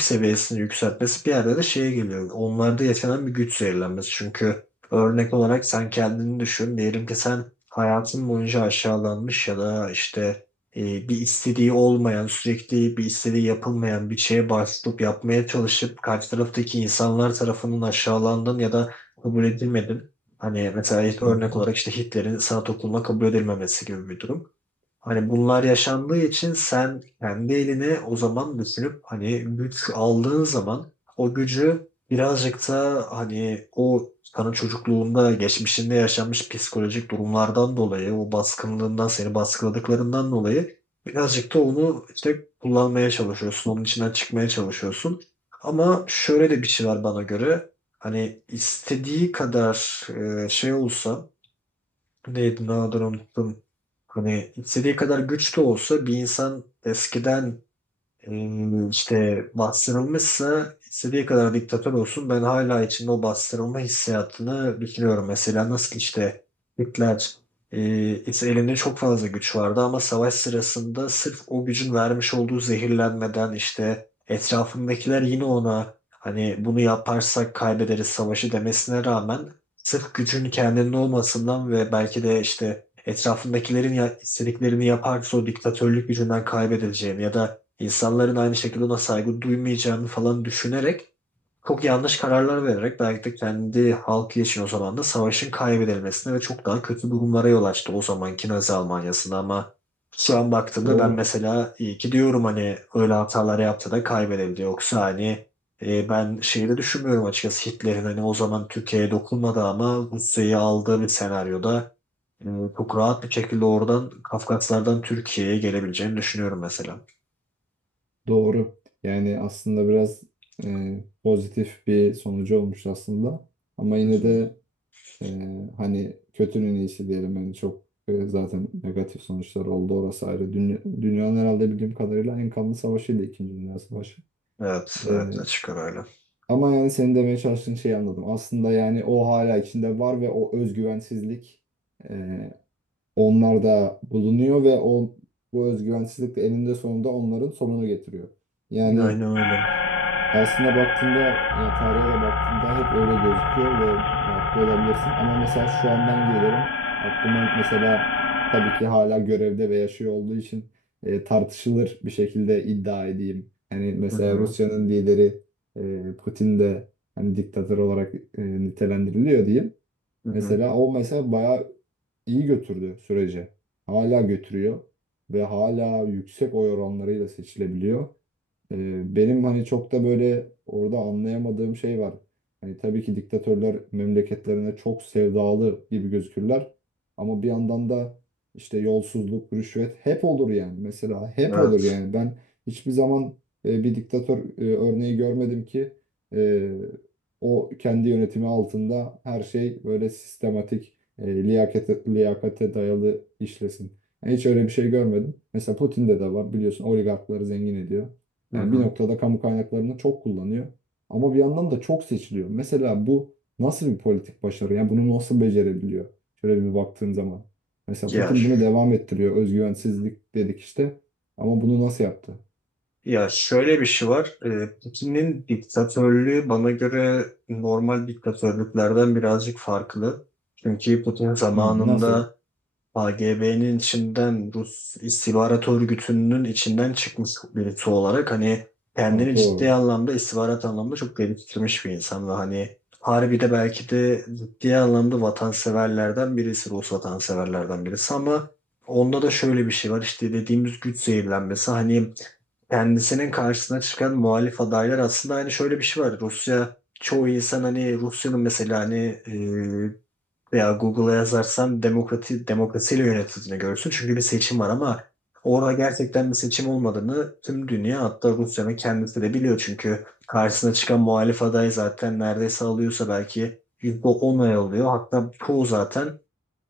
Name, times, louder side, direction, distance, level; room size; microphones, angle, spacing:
voice 1, 0.0-4.5 4.9-7.4 7.7-10.3 10.7-20.0 20.4-24.4 25.0-30.8 31.2-31.8 32.1-34.0 34.3-40.7 41.1-45.2 45.6-47.6 48.0-51.2 52.3-53.5 54.1-57.5 58.2-66.3 66.8-67.3 67.7-74.0 74.3-75.8 76.2-79.5 79.8-82.7 83.1-87.5 87.8-91.0 91.6-99.6 100.1-105.4 105.8-111.8 112.4-117.0 124.0-124.3 134.6-136.0 148.8-149.6 164.1-164.5 170.2-170.6 191.4-191.7 208.5-208.9 218.1-218.5 223.1-224.7 224.9-230.2 230.6-232.2 232.9-238.6 238.9-242.7 243.0-248.4 248.9-252.3 252.7-256.7 257.0-259.9 260.5-265.0 265.4-273.5 273.8-276.1, equal, 10° left, 1.7 m, -23 dB
voice 2, 21.2-21.6 100.8-101.2 118.3-118.7 119.0-120.1 120.6-123.4 123.8-124.5 125.2-127.7 128.1-134.1 135.0-135.5 136.5-141.4 142.1-142.5 143.2-145.1 145.5-148.3 148.7-149.1 150.3-156.7 157.0-158.1 158.5-160.6 161.0-163.4 163.7-165.3 165.8-166.8 167.2-168.1 168.4-169.7 170.3-171.7 172.3-173.5 173.9-174.8 175.3-178.1 178.7-182.2 182.6-186.7 187.2-188.1 188.6-192.4 192.7-193.3 193.6-195.9 196.3-197.0 197.4-200.8 201.2-203.9 204.2-208.1 208.5-210.7 211.1-213.2 213.6-216.1 216.4-217.4 217.9-220.9 221.4-222.4 231.5-232.2 239.1-239.6, right 1 dB, 35° right, 0.9 m, -23 dB
sound 1, 149.4-158.8, left 4 dB, 60° left, 0.9 m, -23 dB
10.5 x 4.6 x 3.6 m
head